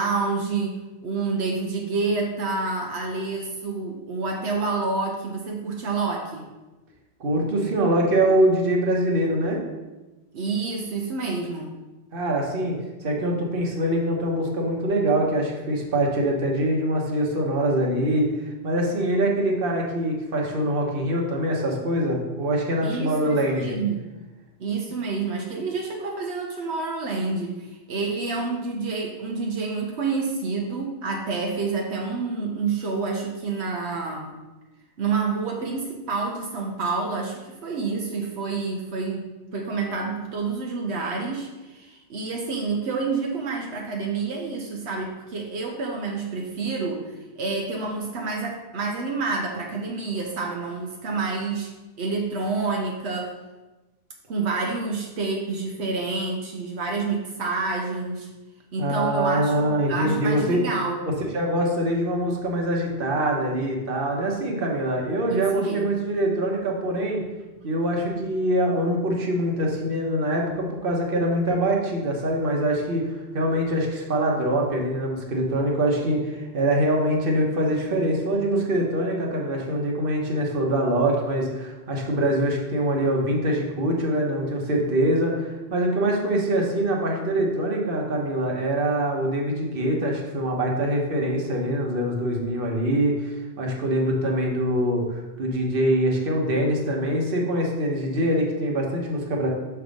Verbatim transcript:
lounge, um David Guetta, Alesso ou até o Alok. Você curte Alok? Curto sim, o Alok é o D J brasileiro, né? Isso, isso mesmo. Cara, assim, se é que eu tô pensando, ele cantou uma música muito legal, que acho que fez parte ali até de, de umas trilhas sonoras ali. Mas assim, ele é aquele cara que, que faz show no Rock in Rio também, essas coisas? Ou acho que é na Isso, isso Tomorrowland? mesmo. Isso mesmo. Acho que ele já chegou a fazer no Tomorrowland. Ele é um D J, um D J muito conhecido, até fez até um, um show, acho que na numa rua principal de São Paulo, acho que foi isso, e foi, foi, foi comentado por todos os lugares. E assim, o que eu indico mais para academia é isso, sabe? Porque eu, pelo menos, prefiro é, ter uma música mais, a- mais animada para academia, sabe? Uma música mais eletrônica, com vários tapes diferentes, várias mixagens. Então eu acho, Ah, acho entendi. mais Você, legal. você já gosta ali de uma música mais agitada ali e tal. É assim, Camila. Eu já Isso gostei muito de mesmo. eletrônica, porém, eu acho que eu não curti muito assim né, na época por causa que era muita batida, sabe? Mas eu acho que realmente acho que se fala drop ali na música eletrônica, eu acho que era realmente ali o que fazia diferença. Falando de música eletrônica, Camila, acho que não tem como a gente, né, você falou do Alok, mas acho que o Brasil acho que tem um ali, o Vintage Culture, né? Não tenho certeza. Mas o que eu mais conhecia assim na parte da eletrônica, Camila, era o David Guetta, acho que foi uma baita referência ali nos anos dois mil ali. Acho que eu lembro também do, do D J, acho que é o Dennis também. Você conhece o Dennis D J ali que tem bastante música brasileira?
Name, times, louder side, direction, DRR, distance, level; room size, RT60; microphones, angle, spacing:
voice 1, 0.0-6.5 10.3-11.7 22.8-24.0 24.6-34.4 35.0-53.3 54.3-58.3 58.7-61.0 65.3-65.9, right 4 dB, 85° right, 0 dB, 1.0 m, -28 dB
voice 2, 7.2-9.6 12.1-23.8 58.8-60.6 61.3-67.2 67.6-99.5, right 1 dB, 60° right, 0 dB, 1.2 m, -24 dB
6.4 x 3.5 x 5.1 m, 1.1 s
omnidirectional pair, 1.1 m